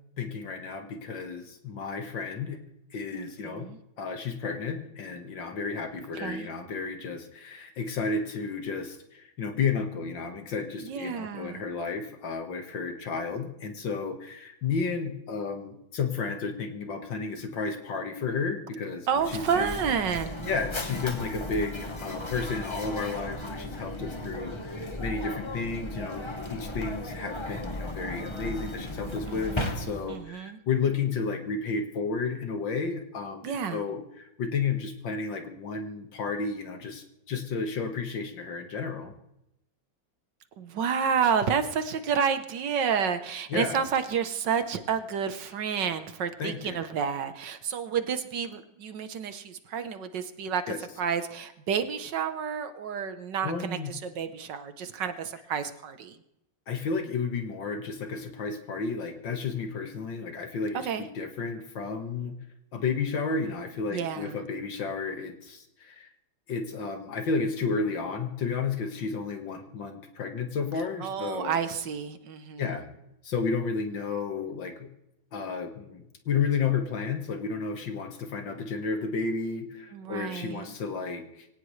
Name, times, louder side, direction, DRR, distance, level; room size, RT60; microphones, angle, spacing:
voice 1, 0.2-2.6 2.9-3.7 4.0-19.8 20.5-39.1 43.5-43.8 46.4-46.8 50.7-50.8 53.4-53.9 56.7-62.4 62.7-66.1 66.5-71.6 72.6-72.8 73.2-74.9 75.3-81.5, left 5 dB, 75° left, 5 dB, 2.4 m, -32 dB
voice 2, 3.1-3.8 6.2-6.5 10.8-11.6 19.1-20.5 29.3-29.7 30.1-30.6 33.4-33.8 40.6-56.1 60.8-61.0 63.9-64.4 71.0-72.7 79.9-80.7, right 7 dB, 70° right, 10 dB, 1.6 m, -30 dB
Mechanisms, 19.1-30.3, left 1 dB, 20° left, 1.0 m, -36 dB
23.5 x 17.5 x 3.3 m, 0.84 s
omnidirectional pair, 2.1 m